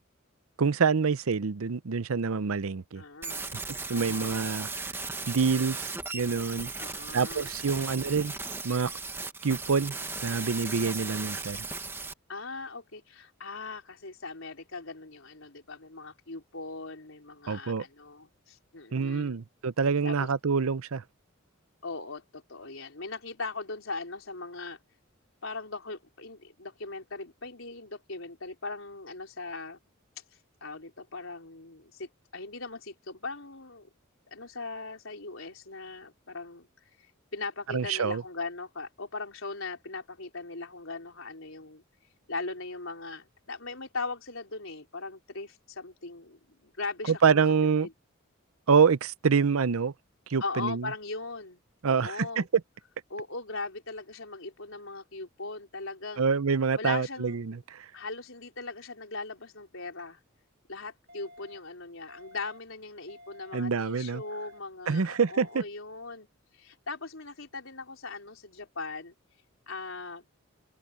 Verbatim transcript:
Kung saan may sale dun dun siya namamalengke. Hmm. Yung may mga deals, gano'n. Mm. Tapos yung ano rin, mga coupon na binibigay nila minsan. Ah, okey. Ah, kasi sa Amerika gano'n yung ano 'di ba, may mga coupon, may mga Opo. ano mm. Mm. So, talagang Tapos nakakatulong siya. Oo, totoo 'yan. May nakita ako dun sa ano, sa mga parang docu hindi documentary pa hindi yung documentary, parang ano sa tawag dito, parang sit ay hindi naman sitcom, parang ano sa sa U-S na parang Parang pinapakita nila show? kung gaano ka o parang show na pinapakita nila kung gaano ka-ano yung lalo na yung mga na may may tawag sila dun, eh, parang thrift something, grabe Oh, siya parang makatipid. oo, extreme ano, Oo, couponing. parang yun. Oo. Oo. Oo, grabe talaga siya mag-ipon ng mga coupon. Talagang Oo, may mga wala tao talaga siyang gano'n. halos hindi talaga siya naglalabas ng pera. Lahat coupon yung ano niya. Ang dami na niyang naipon na mga Ang dami 'no? tissue, mga oo, yun. Tapos may nakita din ako sa ano, sa Japan, ah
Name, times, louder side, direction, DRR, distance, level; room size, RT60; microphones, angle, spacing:
voice 1, 0.6-3.0 3.9-4.9 5.3-6.7 7.1-8.3 8.6-8.9 9.4-9.9 10.2-11.6 17.5-17.8 18.9-21.0 37.7-38.2 47.0-47.9 48.7-49.9 50.3-50.9 51.8-52.4 56.2-57.9 63.5-64.2 64.9-65.7, right 5 dB, 85° right, 0.6 m, -26 dB
voice 2, 3.0-3.6 3.9-4.3 6.8-7.8 12.3-19.4 20.0-20.1 21.8-24.8 25.4-29.8 30.6-33.9 34.3-36.7 37.0-41.8 42.3-47.4 47.8-47.9 50.4-52.5 53.1-56.3 56.8-57.6 57.9-60.2 60.7-66.3 66.5-69.1 69.7-70.3, left 3 dB, 70° left, 4.0 m, -39 dB
sound 1, 3.2-12.1, right 3 dB, 10° right, 1.1 m, -37 dB
sound 2, 61.1-61.6 62.1-62.6 63.1-63.6 64.1-64.6 65.1-65.6, left 1 dB, 50° right, 1.7 m, -52 dB
open air
head